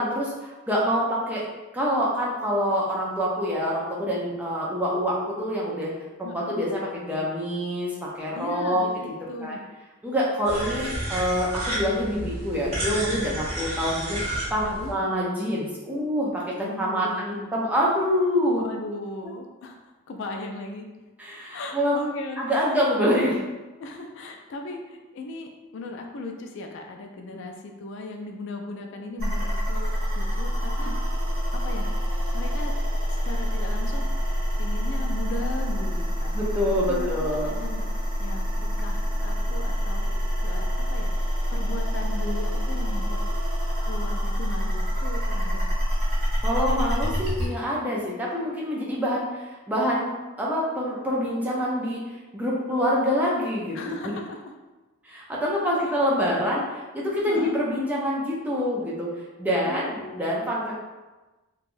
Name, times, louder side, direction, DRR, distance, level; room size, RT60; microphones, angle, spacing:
voice 1, 0.0-1.5 1.7-5.9 6.2-8.8 9.4-9.6 10.0-14.2 14.5-18.6 21.2-23.4 27.3-27.4 36.3-37.5 46.4-49.3 49.7-52.0 52.3-53.9 55.0-59.1 59.4-60.7, equal, 10° right, -5 dB, 0.5 m, -26 dB
voice 2, 6.2-6.6 8.3-9.6 14.6-14.9 16.6-17.5 18.5-19.8 20.1-20.9 21.5-22.8 23.8-30.9 31.5-31.9 32.3-32.7 33.1-34.1 34.6-36.4 36.9-37.9 38.2-41.1 41.5-43.2 43.8-45.7 53.7-54.5 57.3-57.5 59.6-60.3, left 2 dB, 60° left, 3 dB, 0.3 m, -37 dB
sound 1, 10.4-14.9, right 1 dB, 30° right, 1.3 m, -31 dB
sound 2, 29.2-47.5, equal, 75° right, 1.0 m, -26 dB
3.2 x 2.3 x 2.5 m, 1.2 s
head